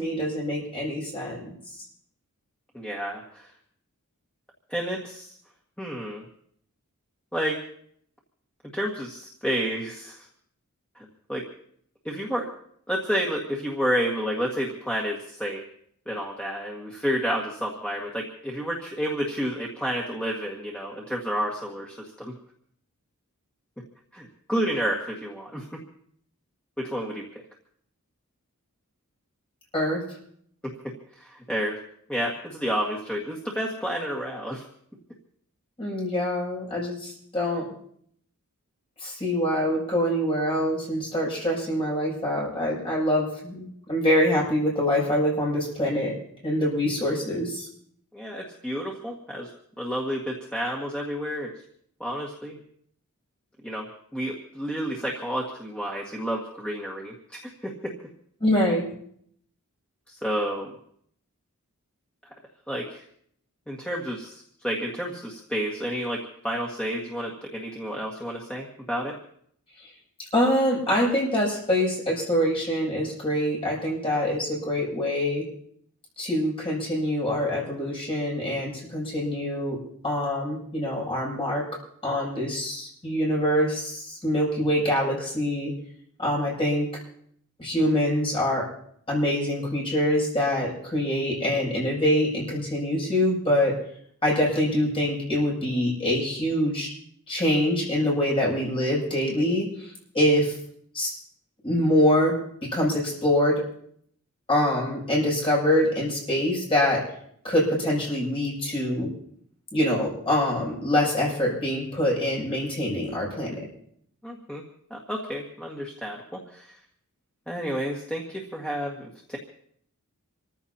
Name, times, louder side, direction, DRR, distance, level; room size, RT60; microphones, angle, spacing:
voice 1, 0.0-1.6 29.7-30.1 35.8-37.7 39.0-46.2 46.4-47.7 58.4-58.9 70.3-75.5 76.2-81.7 82.0-85.7 86.2-87.0 87.6-88.7 89.1-93.8 94.2-96.9 97.3-100.6 100.9-101.1 101.6-103.6 104.5-107.1 107.4-109.1 109.7-113.6, left 1 dB, 25° left, -5 dB, 7.5 m, -25 dB
voice 2, 2.7-3.5 4.7-5.4 5.8-6.2 7.3-7.6 8.7-10.3 11.0-11.1 11.3-11.5 12.0-12.5 12.9-15.6 16.1-22.3 24.1-25.8 26.8-27.2 30.6-31.8 32.1-34.7 48.1-49.5 49.8-51.5 52.0-52.6 53.6-57.9 60.1-60.7 62.7-63.0 63.7-69.2 114.2-114.6 114.9-116.8 117.5-119.4, equal, 5° left, -3 dB, 1.8 m, -30 dB
27.5 x 15.0 x 2.9 m, 0.66 s
head